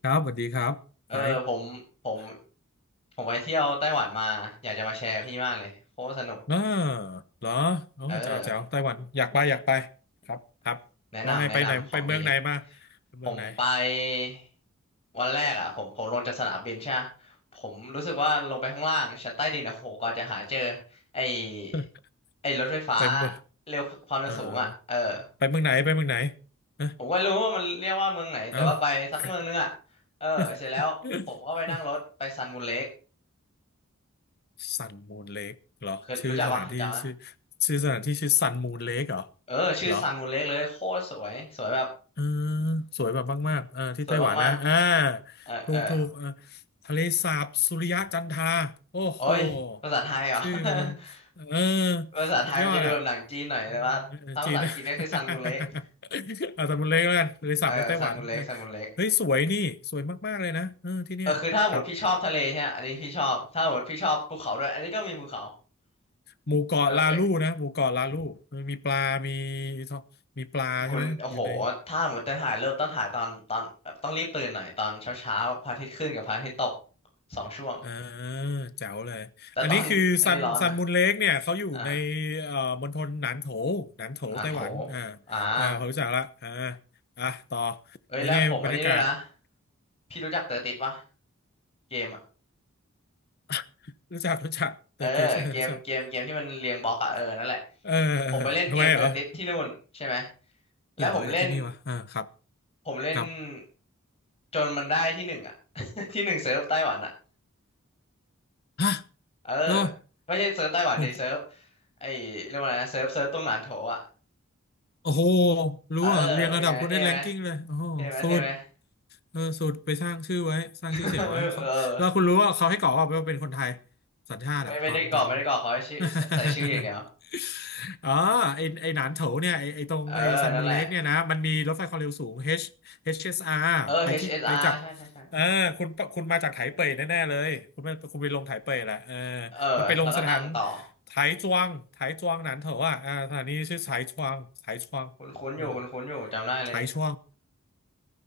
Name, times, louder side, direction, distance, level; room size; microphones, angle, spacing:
voice 1, 0.0-0.8 1.1-1.4 6.5-9.9 10.3-10.8 11.2-12.6 13.1-13.5 21.7-21.9 23.0-23.3 24.3-24.7 25.4-26.3 26.8-27.0 28.5-28.8 30.4-30.5 31.0-31.3 31.7-31.8 34.6-35.5 35.8-37.2 37.6-39.3 39.8-40.1 42.2-46.6 46.8-49.8 50.4-51.0 51.4-52.1 52.5-53.0 53.7-54.8 55.1-55.8 56.1-58.5 59.0-61.4 61.7-61.8 66.5-70.0 70.4-71.6 77.8-85.2 85.6-86.8 87.2-87.8 88.2-89.1 93.5-93.6 94.1-95.8 97.8-99.1 101.0-102.3 103.1-103.3 108.8-109.0 109.7-109.9 111.0-111.1 115.0-118.5 119.3-123.8 124.3-125.2 126.0-126.9 127.3-134.8 135.3-139.5 139.8-140.6 141.1-145.1 145.6-145.7 146.7-147.2, left 4 dB, 50° left, 1.0 m, -28 dB
voice 2, 1.1-2.4 3.2-5.7 6.0-6.4 8.1-8.5 11.1-12.3 13.2-14.4 15.1-17.1 17.5-20.8 21.1-21.8 22.4-23.3 23.7-25.3 27.0-29.7 30.2-30.9 31.4-32.9 36.1-37.0 39.5-41.9 44.1-44.5 45.5-46.0 49.2-49.5 49.8-51.2 52.1-54.0 54.3-55.6 57.7-58.9 61.3-65.5 66.9-67.0 70.8-73.7 74.0-76.7 77.3-77.8 79.6-80.0 80.2-80.7 81.7-81.9 84.2-84.9 85.3-85.8 88.1-89.2 90.1-91.0 91.9-92.2 95.0-97.6 98.3-100.3 101.0-101.6 102.9-103.6 104.5-107.1 109.4-109.9 110.3-111.4 112.0-114.0 116.0-117.3 118.0-118.6 120.9-122.0 124.6-127.0 130.1-130.8 133.9-134.9 135.2-135.3 139.5-140.8 145.2-146.8, left 2 dB, 30° left, 6.0 m, -29 dB
15.0 x 14.0 x 4.4 m
head